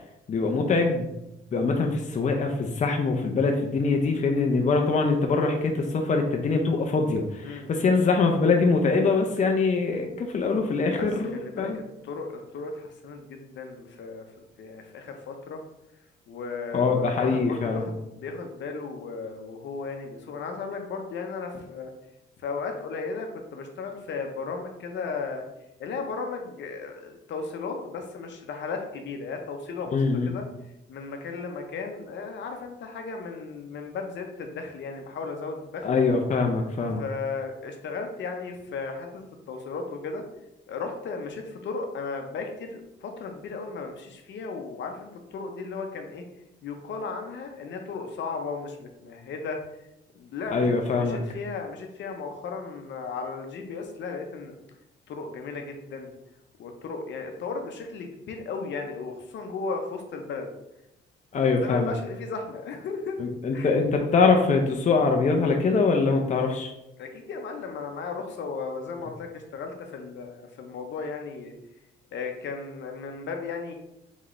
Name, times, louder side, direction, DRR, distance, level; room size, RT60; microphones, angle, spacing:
voice 1, 0.3-1.1 1.5-11.8 16.7-17.9 29.9-30.4 35.8-37.0 50.5-51.2 61.3-61.9 63.2-66.7, left 4 dB, 40° left, 3 dB, 0.6 m, -23 dB
voice 2, 7.4-7.9 11.0-15.6 16.3-21.9 22.4-25.4 25.8-30.4 30.9-35.9 37.0-40.2 40.7-46.2 46.6-49.6 50.1-54.6 55.1-56.1 56.6-60.5 61.6-63.2 63.5-63.7 67.0-71.5 72.1-73.7, left 4 dB, 65° left, 4 dB, 0.8 m, -35 dB
4.0 x 3.8 x 3.2 m, 0.87 s
cardioid pair, 90°, 20 cm